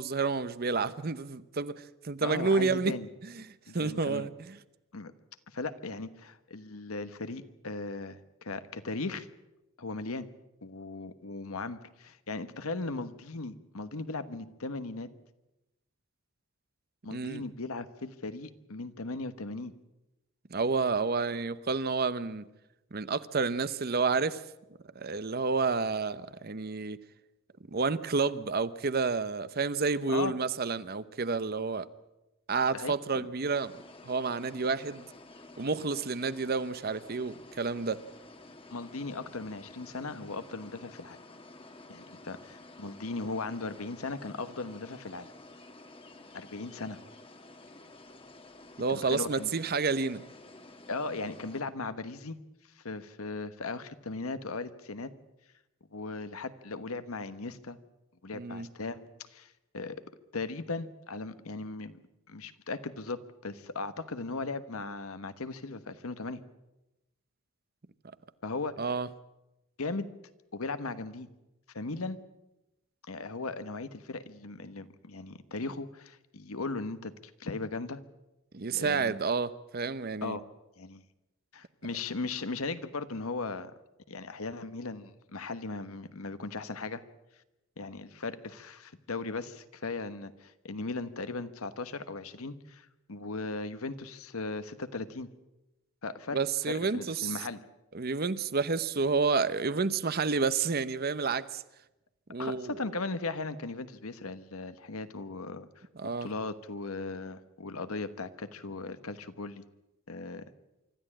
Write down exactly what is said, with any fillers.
الظهير هو مش بيلعب انت انت انت اه مجنون يا حقيقي ابني. فعلا. انت م- م- فلا يعني ال- الفريق آه، ك- كتاريخ هو مليان و- ومعمر. يعني انت تخيل ان مالديني مالديني بيلعب من الثمانينات. مالديني امم بيلعب في الفريق من ثمانية وثمانين. هو هو يقال ان هو من من اكتر الناس اللي هو عارف، اللي هو يعني وان كلوب او كده، فاهم؟ زي بويول اه مثلا او كده، اللي هو قعد ده حقيقي. فترة كبيرة هو مع نادي واحد ومخلص للنادي ده ومش عارف ايه والكلام ده. مالديني اكتر من عشرين سنة هو افضل مدافع في العالم. يعني انت مالديني وهو عنده أربعين سنة كان افضل مدافع في العالم. أربعين سنة. اللي انت هو متخيل خلاص هو ما كان تسيب حاجة لينا. اه يعني كان بيلعب مع باريزي في في في اواخر الثمانينات واوائل التسعينات، ولحد لا، ولعب مع انيستا ولعب مع امم ستام. آه، تقريبا على م- يعني م- مش متأكد بالظبط، بس اعتقد ان هو لعب مع مع تياجو سيلفا في ألفين وثمانية. فهو اه جامد وبيلعب مع جامدين. فميلان يعني هو نوعية الفرق اللي, اللي يعني تاريخه يقول له ان انت تجيب لعيبة جامدة. اه يساعد، اه فاهم يعني. آه، يعني مش مش مش هنكذب برضو ان هو يعني احيانا ميلان محلي ما, ما بيكونش احسن حاجة. يعني الفرق في الدوري بس كفاية ان ان ميلان تقريبا تسعتاشر او عشرين ويوفنتوس آه، ستة وثلاثين. ففرق بس فرق في في يوفنتوس المحلي. يوفنتوس بحسه هو يوفنتوس محلي بس يعني، فاهم العكس. خاصة و كمان ان في احيانا كان يوفنتوس بيسرق ال- الحاجات و- اه وبطولات و- والقضية بتاع الكاتشو الكالتشو بولي. آه،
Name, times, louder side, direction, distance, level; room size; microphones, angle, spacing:
voice 1, 0.0-3.0 3.4-3.5 3.7-4.5 17.1-17.4 20.5-22.4 22.9-24.4 24.9-27.0 27.7-31.9 32.5-33.7 34.0-35.0 35.6-38.0 48.8-50.2 58.3-58.7 68.8-69.1 78.5-80.4 96.3-97.4 97.9-101.6 102.3-102.7 106.0-106.3, right 4 dB, 45° right, 0.8 m, -30 dB
voice 2, 2.2-3.1 3.7-4.3 4.9-5.1 5.5-9.3 9.8-10.3 10.6-15.1 17.0-19.7 30.1-30.3 32.7-33.3 38.7-41.2 41.9-45.3 46.3-47.0 48.9-49.5 50.9-52.4 52.7-55.1 55.9-57.8 58.2-60.0 60.3-62.0 62.3-66.4 68.4-68.9 69.8-70.1 70.5-71.3 71.7-72.2 73.1-77.1 77.4-78.0 78.7-79.1 80.2-80.4 80.8-81.0 81.5-83.7 84.1-87.0 87.8-95.3 96.0-96.4 96.7-97.6 102.4-105.9 106.2-109.7 110.1-110.4, left 3 dB, 75° left, 1.2 m, -37 dB
sound 1, 33.4-51.6, left 2 dB, 25° left, 1.5 m, -51 dB
25.0 x 13.5 x 8.8 m
head